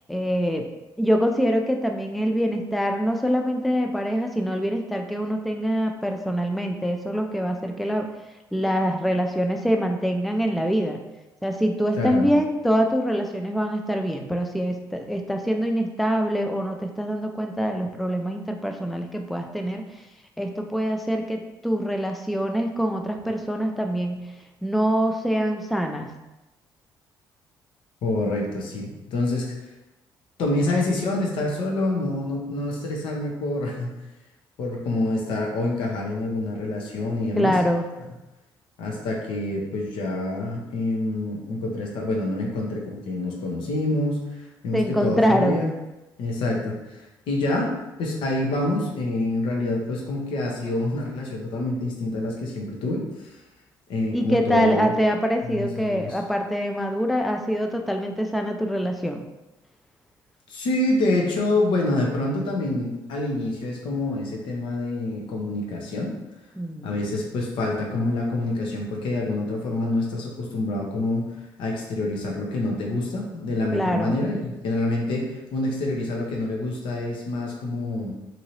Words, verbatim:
Eh, yo considero que también el bienestar, no solamente de pareja, sino el bienestar que uno tenga personalmente, eso es lo que va a hacer que la- las relaciones se mantengan en la vida. O sea, si tú estás Claro, bien, todas tus relaciones van a estar bien, pero si est- estás siendo inestable o no te estás dando cuenta de los problemas interpersonales que puedas tener, esto puede hacer que tus relaciones con otras personas también no sean sanas. correcto, sí. Entonces, tomé esa decisión de estar solo, no, no estresarme por, por como estar o encajar en alguna relación y demás. Claro, Hasta que pues ya em, encontré esta, bueno, no la encontré con quien nos conocimos, se vimos que todo fluía, encontraron. exacto. Y ya, pues ahí vamos, eh, en realidad pues como que ha sido una relación totalmente distinta a las que siempre tuve, eh, ¿Y como qué tal a- te todo ha en parecido estos que, días. aparte de madura, ha sido totalmente sana tu relación? Sí, de hecho, bueno, de pronto también al inicio es como ese tema de comunicación. A Mm. veces pues falta como la comunicación porque de alguna otra forma no estás acostumbrado como a exteriorizar lo que no te gusta de la mejor Claro, manera y generalmente uno exterioriza lo que no le gusta es más como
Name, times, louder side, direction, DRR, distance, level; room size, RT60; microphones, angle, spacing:
voice 1, 0.1-0.7 1.0-8.1 8.5-11.0 11.4-19.8 20.4-24.2 24.6-26.1 37.4-37.9 44.7-45.6 54.1-59.2 66.6-66.9 73.7-74.1, equal, ahead, 4 dB, 0.3 m, -24 dB
voice 2, 12.0-12.3 28.0-29.5 30.4-33.9 34.6-37.6 38.8-45.7 46.2-53.4 53.9-54.9 55.5-56.1 60.5-66.1 66.8-71.3 71.6-78.1, left 2 dB, 70° left, -1 dB, 0.7 m, -26 dB
2.8 x 2.7 x 2.9 m, 1.0 s
supercardioid pair, 65°, 9 cm